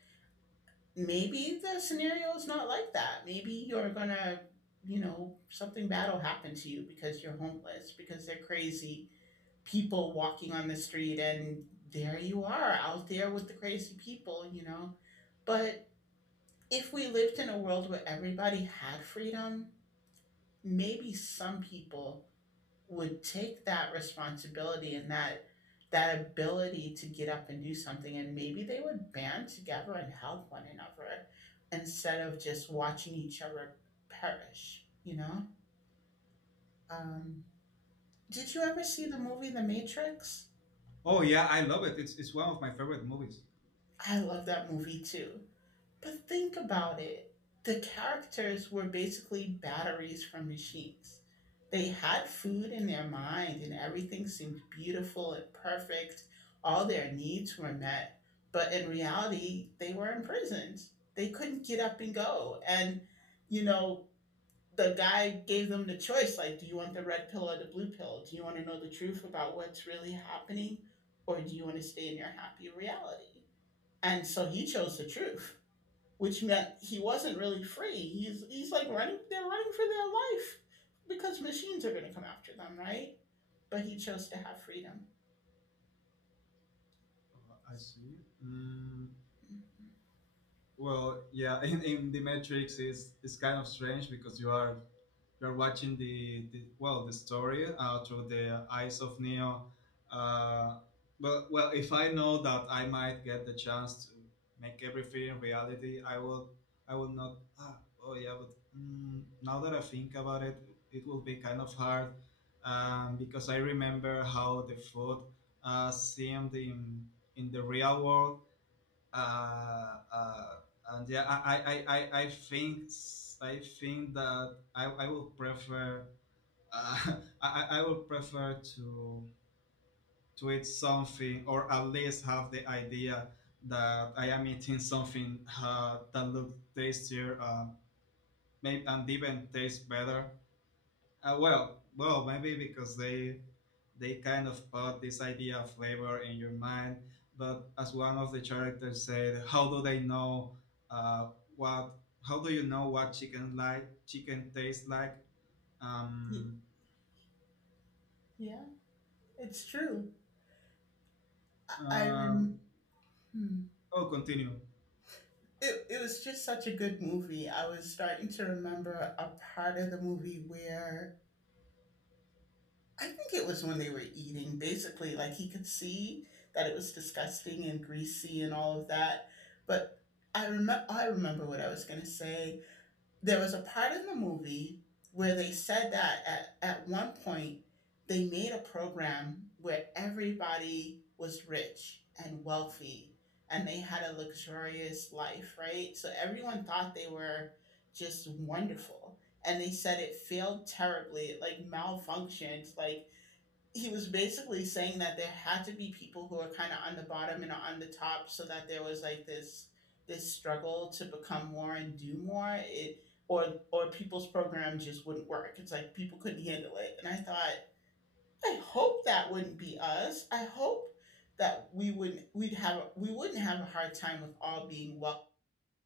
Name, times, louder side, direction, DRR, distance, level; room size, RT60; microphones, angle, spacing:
voice 1, 1.0-4.4 4.8-9.0 9.7-11.6 11.9-15.2 15.5-15.8 16.7-19.7 20.6-22.2 22.9-25.4 25.9-33.7 34.1-34.8 35.0-35.4 36.9-37.5 38.3-40.4 40.9-41.0 44.0-45.4 46.0-47.2 47.6-51.2 51.7-56.1 56.3-58.1 58.5-60.9 61.2-63.0 63.5-64.0 64.8-70.8 71.3-73.2 74.0-75.5 76.2-80.5 81.1-83.1 83.7-85.0 89.5-89.9 156.3-156.4 158.4-158.7 159.4-160.0 161.7-162.5 163.3-163.6 165.1-165.2 165.6-171.1 173.0-179.9 180.3-182.8 183.2-184.7 185.1-187.5 188.1-190.9 191.2-193.1 193.5-197.5 197.9-199.1 199.4-203.3 203.7-209.6 210.1-212.9 213.3-217.6 218.4-225.1, left 2 dB, 15° left, 1 dB, 0.6 m, -37 dB
voice 2, 41.0-43.3 87.6-89.1 90.8-94.8 95.4-99.6 100.1-100.8 101.2-104.2 104.6-106.4 106.9-107.3 107.6-108.5 108.7-110.6 110.9-112.1 112.6-115.2 115.6-117.0 117.4-118.3 119.1-120.6 120.8-126.0 126.7-129.3 130.4-133.2 133.6-136.5 136.8-137.7 138.6-140.3 141.2-143.4 144.0-147.0 147.4-150.4 150.9-151.3 151.6-151.9 152.2-155.1 155.8-156.5 161.8-162.4 163.9-164.6, left 4 dB, 70° left, 6 dB, 0.5 m, -36 dB
2.9 x 2.2 x 3.7 m, 0.36 s
head